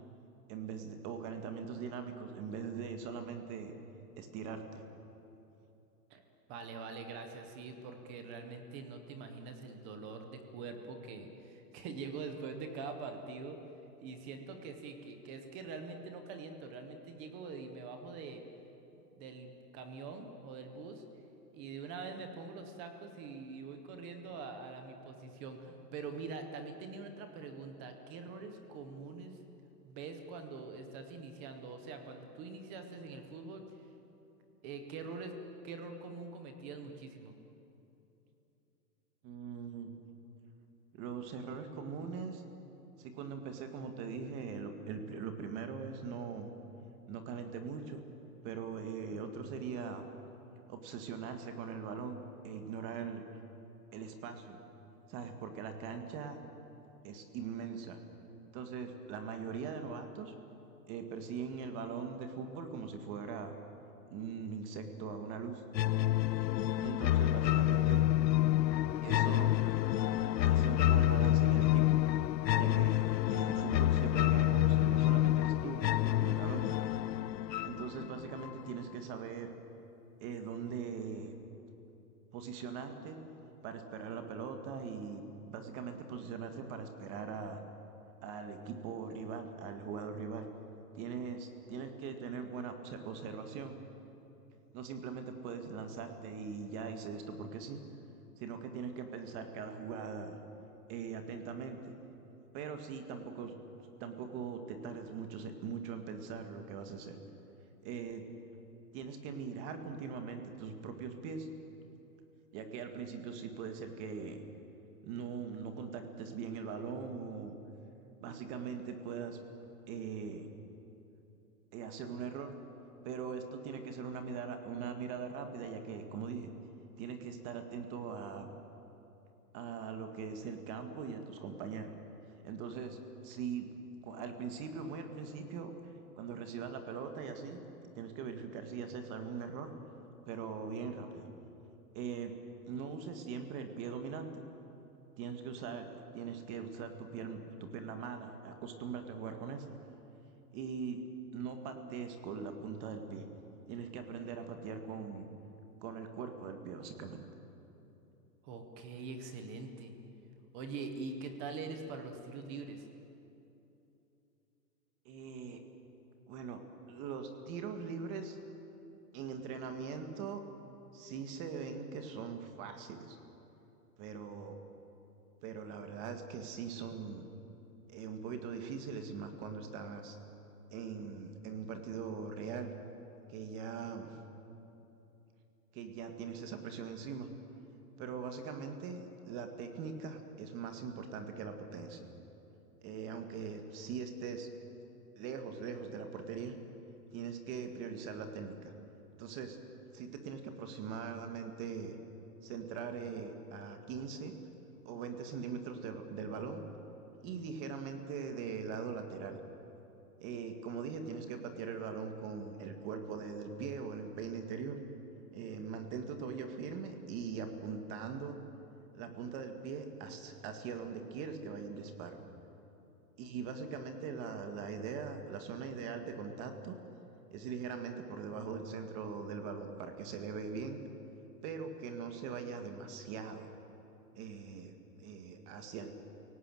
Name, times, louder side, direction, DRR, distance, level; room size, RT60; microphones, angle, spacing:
voice 1, 0.5-3.7 4.2-4.8 39.2-40.0 40.9-42.4 43.0-46.5 47.1-48.0 48.4-50.1 50.7-53.2 53.9-54.6 55.1-56.4 57.0-58.0 58.5-60.3 60.9-63.5 64.1-65.6 66.8-68.1 69.0-69.6 70.4-72.0 72.5-75.8 76.2-76.7 77.6-79.5 80.2-81.3 82.3-83.2 83.6-87.6 88.2-90.4 90.9-93.8 94.7-97.8 98.4-100.4 100.9-101.9 102.5-103.6 104.0-107.1 107.8-108.2 108.9-111.5 112.5-114.4 115.0-117.5 118.2-119.4 119.9-120.5 121.7-122.5 123.0-126.5 127.0-128.5 129.5-131.9 132.4-133.0 133.2-133.7 134.0-135.7 136.2-137.6 138.0-139.7 140.3-141.3 142.0-142.4 142.7-144.4 145.2-149.7 150.5-151.0 151.3-153.3 153.7-155.3 155.8-157.2 165.1-165.6 166.3-166.6 166.9-168.4 169.1-170.4 170.9-173.2 174.0-174.6 175.4-177.3 177.9-180.2 180.7-182.7 183.3-184.2 185.7-187.3 188.0-192.1 192.8-194.5 195.2-196.5 197.1-198.7 199.2-199.6 199.9-202.0 202.4-204.3 204.9-206.6 207.2-209.4 210.2-214.8 215.3-218.4 218.9-222.2 223.2-226.8 227.3-230.8 231.4-233.5 234.2-235.9, right 6 dB, 25° right, 6 dB, 1.9 m, -41 dB
voice 2, 6.5-13.6 14.0-18.4 19.1-21.0 21.5-29.4 29.9-33.6 34.6-35.4 35.6-37.3 158.4-159.9 160.5-162.9, right 4 dB, 10° right, 6 dB, 0.5 m, -44 dB
sound 1, 65.7-78.7, left 13 dB, 85° left, 0.7 m, -28 dB
29.5 x 18.0 x 9.1 m, 2.9 s
hypercardioid pair, 160°, 48 cm